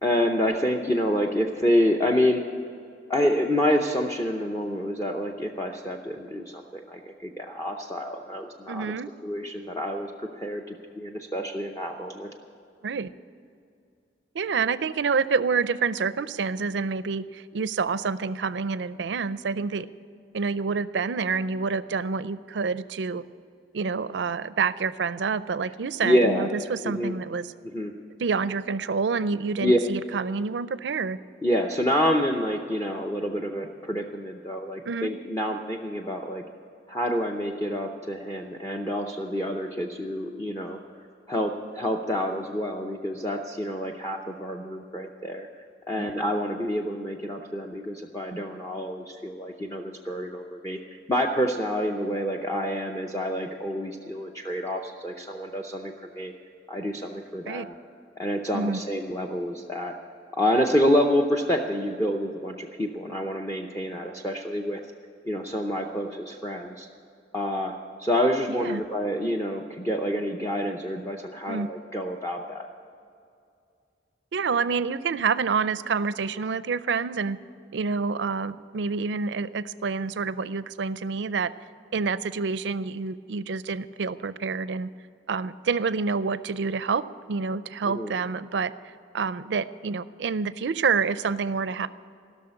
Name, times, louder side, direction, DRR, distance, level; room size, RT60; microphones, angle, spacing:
voice 1, 0.0-2.4 3.1-8.9 9.2-12.3 26.0-26.5 26.8-27.1 27.7-27.9 29.6-29.8 31.4-36.4 36.9-40.8 41.3-45.5 45.9-56.3 56.7-57.7 58.2-59.9 60.3-64.8 65.2-66.9 67.3-72.7 87.9-88.1, equal, 15° left, 2 dB, 0.7 m, -27 dB
voice 2, 8.7-9.1 12.8-13.1 14.3-19.9 20.3-23.2 23.7-27.5 28.2-31.2 34.8-35.1 46.0-46.2 57.5-57.7 58.5-58.8 68.5-68.8 71.5-71.7 74.3-77.4 77.7-81.5 81.9-84.9 85.3-87.0 87.3-91.9, right 5 dB, 75° right, 15 dB, 0.5 m, -28 dB
16.5 x 6.4 x 9.7 m, 2.4 s
head